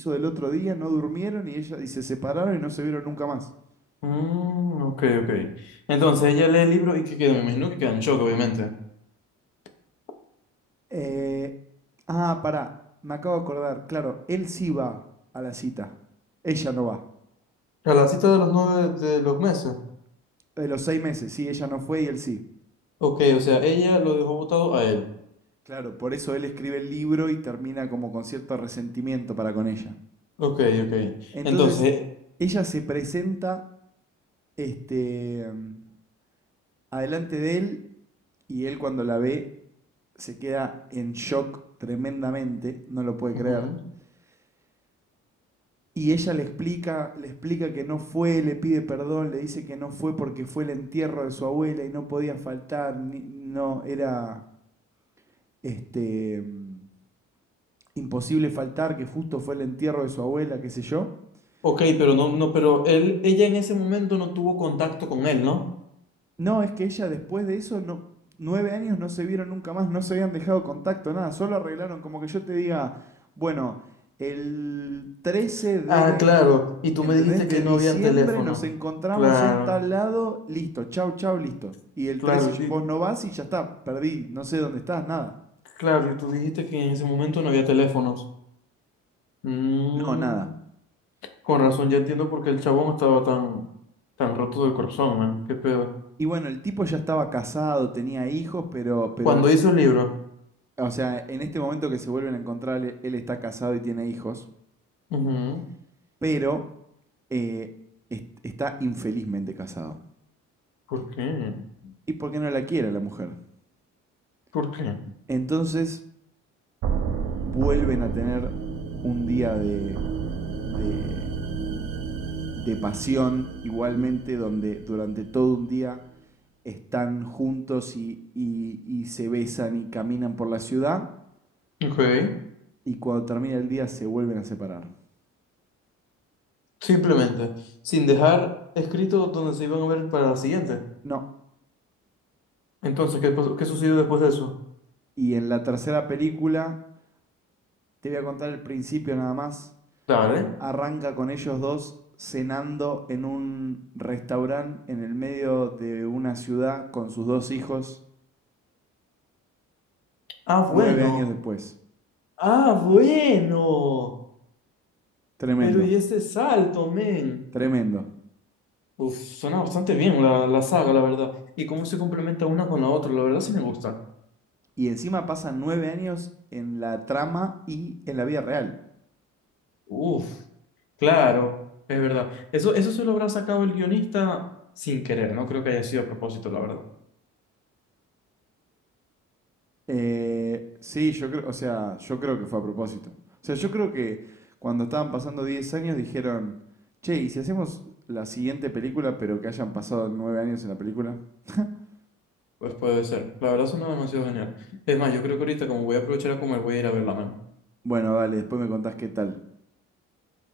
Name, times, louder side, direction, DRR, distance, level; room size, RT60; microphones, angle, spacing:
voice 1, 0.1-3.5 10.9-11.5 12.1-12.7 13.0-15.0 15.3-15.9 16.4-17.0 20.6-22.4 25.7-30.0 31.3-31.8 32.4-33.6 34.6-35.8 36.9-37.8 38.5-39.4 40.2-41.5 41.8-43.7 46.0-54.4 55.6-56.9 58.0-61.1 66.4-68.0 68.4-72.9 73.4-73.7 74.2-76.3 77.0-85.3 89.9-90.5 96.2-99.4 100.8-104.4 106.2-106.6 107.3-107.7 108.1-110.0 112.1-113.4 115.3-116.0 117.4-118.5 119.0-120.0 120.7-121.3 122.6-126.0 126.6-131.1 132.9-134.9 141.0-141.2 145.2-146.7 148.0-149.7 150.6-151.9 152.2-158.0 160.7-161.7 165.4-165.9 167.5-168.1 174.8-178.7 189.9-193.1 193.4-194.2 194.6-196.5 197.0-197.8 198.1-201.2 201.5-201.7 207.8-209.4, right 2 dB, 10° right, 7 dB, 0.3 m, -28 dB
voice 2, 4.0-5.5 5.9-8.7 17.8-19.8 23.0-25.1 30.4-31.1 31.4-32.0 43.5-43.8 61.6-65.6 75.9-78.6 79.2-79.7 82.2-82.7 85.8-88.2 89.4-90.4 91.4-93.7 94.2-95.9 99.2-100.1 105.1-105.6 110.9-111.6 114.5-115.0 131.8-132.3 136.8-137.5 137.8-138.5 138.8-140.8 142.8-144.5 150.1-150.5 160.5-161.2 162.4-164.1 165.6-167.4 169.0-171.3 171.6-173.9 179.9-180.3 181.0-181.5 181.9-184.4 184.8-186.8 202.6-204.5 204.9-207.4, left 4 dB, 75° left, 7 dB, 0.6 m, -22 dB
sound 1, 116.8-125.7, right 6 dB, 60° right, 0.5 m, -30 dB
4.6 x 2.1 x 3.4 m, 0.75 s
hypercardioid pair, 45°, 36 cm